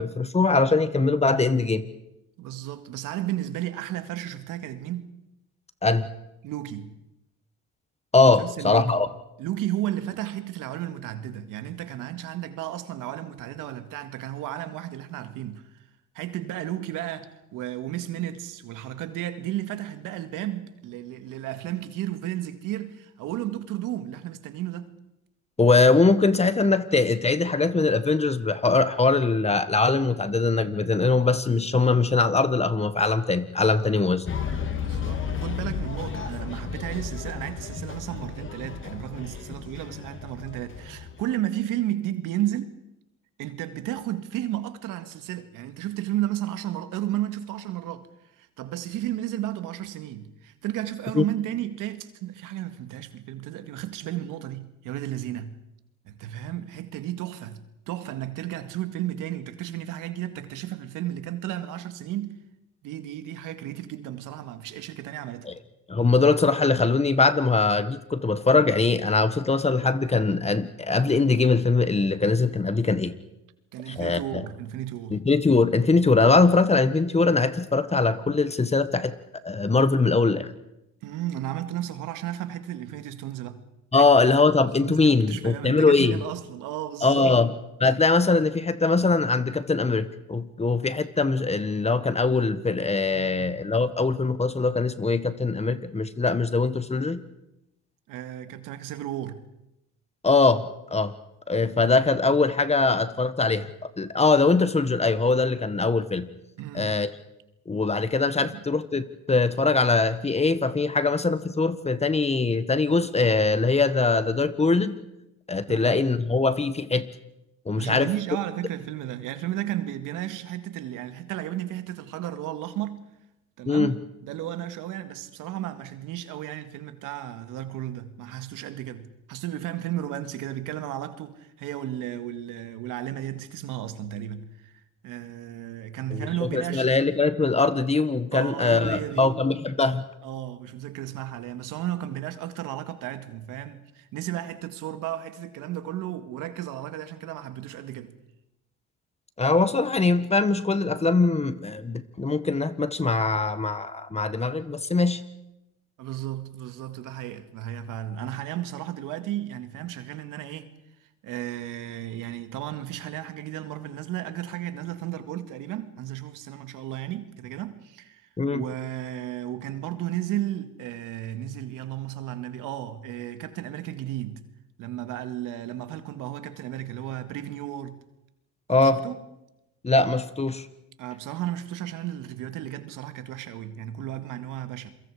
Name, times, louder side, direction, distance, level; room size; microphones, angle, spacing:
voice 1, 0.0-1.8 5.8-6.1 8.1-9.1 25.6-34.2 51.1-51.2 65.5-65.6 65.9-73.2 73.9-74.4 75.1-79.1 79.4-80.5 83.9-86.2 87.0-87.5 87.8-97.2 100.2-101.1 101.5-103.7 104.0-106.3 106.7-107.1 107.7-114.9 115.5-117.0 117.6-118.1 123.7-123.9 136.1-140.0 149.4-155.2 168.4-168.6 178.7-179.0 179.8-180.7, left 3 dB, 20° left, 1.5 m, -22 dB
voice 2, 2.4-5.1 6.4-7.0 8.4-9.0 9.4-15.6 16.2-24.9 34.8-42.8 43.4-48.1 48.4-55.6 56.0-62.4 62.8-65.5 73.7-75.3 81.0-83.6 83.9-84.1 84.8-87.4 93.1-93.6 98.1-99.4 106.6-107.0 108.4-108.6 115.7-116.0 117.8-123.0 123.6-124.0 124.2-134.7 135.0-136.9 138.3-139.3 140.2-148.2 156.0-160.7 161.2-174.4 174.8-178.0 178.8-179.2 181.0-184.9, right 13 dB, 70° right, 2.0 m, -33 dB
sound 1, 34.3-41.3, left 6 dB, 40° left, 2.8 m, -33 dB
28.5 x 23.0 x 5.0 m
supercardioid pair, 85°, 33 cm